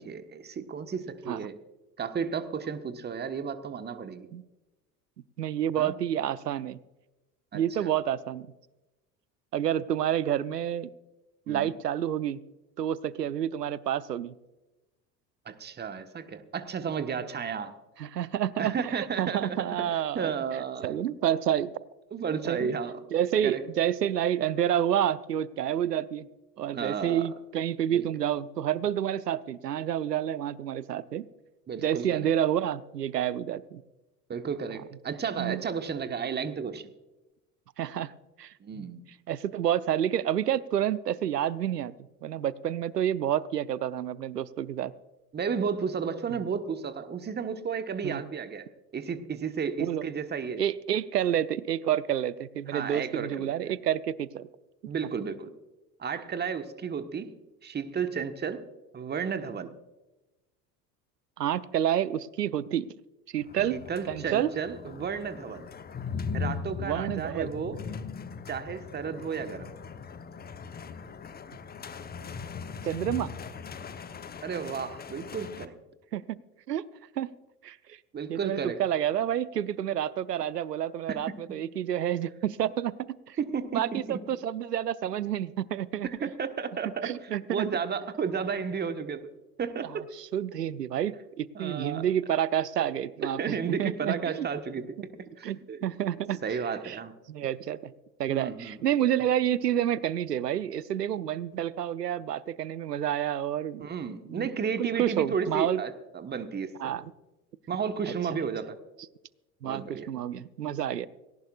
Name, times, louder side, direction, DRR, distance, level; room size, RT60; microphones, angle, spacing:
voice 1, 0.0-1.6 2.0-4.3 5.8-5.9 7.5-7.9 11.5-11.7 15.4-17.7 18.6-19.7 20.1-21.0 22.1-23.0 23.4-23.6 26.6-27.3 27.9-28.0 31.7-32.3 34.3-36.9 38.6-39.0 45.3-48.7 48.9-50.6 52.7-53.7 54.9-55.5 56.0-57.3 57.6-58.6 58.9-59.7 63.7-65.7 66.3-67.8 68.5-69.7 74.4-75.8 78.1-78.8 81.1-81.2 83.4-84.2 86.0-87.1 87.5-89.3 89.6-90.1 91.5-92.0 93.2-95.0 95.4-95.9 96.4-97.1 98.3-98.8 103.8-106.7 107.7-108.7 109.6-110.1, right 6 dB, 20° right, 9 dB, 1.3 m, -33 dB
voice 2, 5.4-6.8 7.5-8.5 9.5-10.9 11.5-12.4 12.8-14.3 18.0-20.3 20.8-21.7 22.4-22.8 23.1-26.3 26.6-31.2 31.8-33.8 35.4-35.6 37.8-38.1 38.4-38.9 39.3-41.9 42.2-44.9 48.0-48.2 49.8-50.0 50.6-54.5 61.4-62.8 63.3-63.8 64.1-64.5 66.8-67.5 72.8-73.3 76.1-76.4 76.7-76.8 77.2-77.3 77.6-78.0 78.3-83.4 83.7-86.1 87.0-87.7 90.2-94.5 95.4-96.6 96.8-97.0 97.3-97.9 98.2-103.9 104.3-104.5 104.8-105.8 106.8-107.1 108.1-108.2 109.6-111.1, right 10 dB, 80° right, 19 dB, 0.7 m, -29 dB
sound 1, 63.4-75.7, left 5 dB, 20° left, 0.9 m, -39 dB
19.0 x 17.5 x 2.4 m, 1.0 s
figure-of-eight pair, 70°, 47 cm